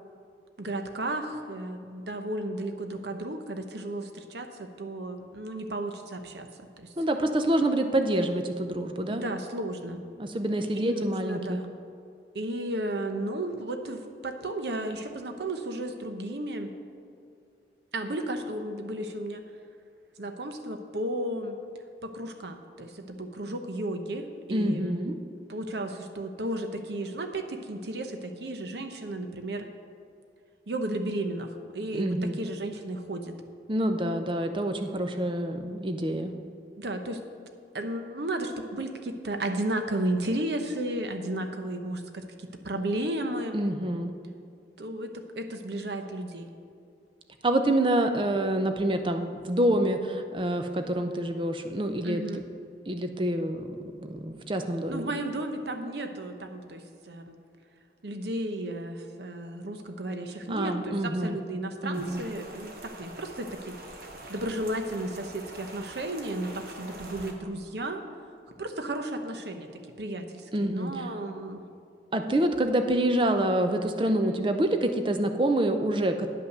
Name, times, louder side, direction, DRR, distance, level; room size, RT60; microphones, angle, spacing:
voice 1, 0.6-6.9 9.0-10.0 10.7-11.7 12.3-16.7 17.9-19.4 20.2-21.6 22.0-25.0 25.5-29.7 30.7-33.4 36.8-37.2 37.7-43.6 44.8-46.5 52.0-52.4 54.9-57.4 58.0-63.8 64.3-68.0 68.6-71.6 74.1-74.4, right 1 dB, 70° right, 6 dB, 0.8 m, -34 dB
voice 2, 7.0-9.2 10.2-11.7 24.5-25.1 31.9-32.4 33.7-36.3 43.5-44.1 47.4-52.2 52.9-53.6 54.0-55.1 60.5-61.4 61.8-62.2 70.5-71.1 72.1-76.3, right 1 dB, 30° right, 6 dB, 0.6 m, -27 dB
Rain, 61.9-67.3, right 1 dB, 55° right, 1.1 m, -45 dB
9.7 x 5.7 x 6.6 m, 2.4 s
head